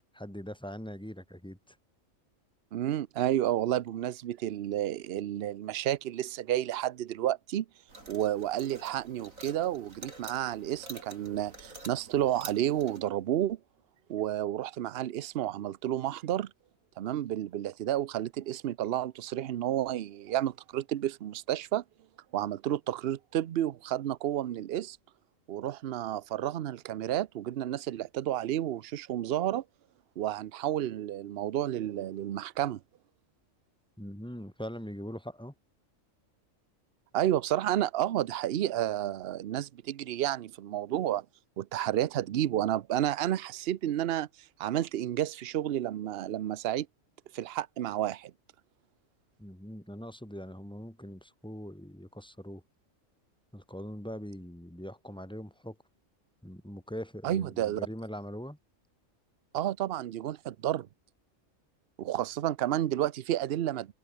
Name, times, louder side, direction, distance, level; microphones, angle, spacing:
voice 1, 0.1-1.8 34.0-35.5 49.4-52.6 53.5-55.8 56.4-58.6, equal, 5° left, 2.9 m, -42 dB
voice 2, 2.7-7.7 8.1-13.6 14.1-16.5 17.0-21.8 22.3-25.0 25.5-29.6 30.2-32.8 37.1-41.3 41.6-44.3 44.6-46.9 47.3-48.3 57.2-57.8 59.5-60.9 62.0-63.9, right 12 dB, 55° right, 0.8 m, -31 dB
sound 1, 7.9-13.0, right 2 dB, 85° right, 6.2 m, -48 dB
omnidirectional pair, 1.4 m